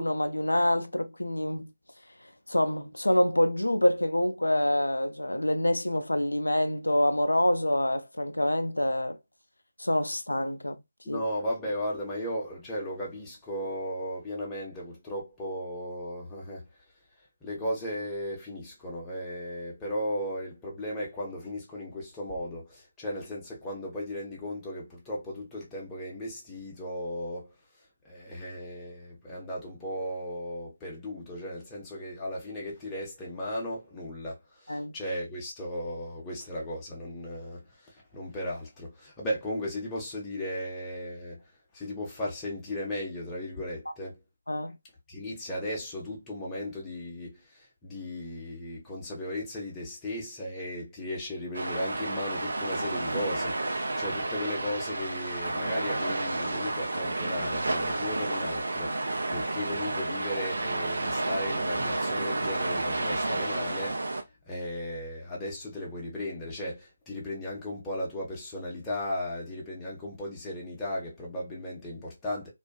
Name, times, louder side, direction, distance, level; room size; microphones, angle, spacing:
voice 1, 0.0-1.7 2.5-9.2 9.8-10.8 11.1-11.2 34.7-34.9 43.9-44.0 44.5-44.8, left 1 dB, 90° left, 0.3 m, -26 dB
voice 2, 11.0-16.6 17.4-27.5 28.0-41.4 41.7-44.2 45.1-64.1 64.5-72.5, left 1 dB, 15° left, 0.9 m, -36 dB
sound 1, 51.5-64.2, right 2 dB, 75° right, 0.5 m, -31 dB
2.4 x 2.3 x 2.2 m
figure-of-eight pair, 150°, 0 cm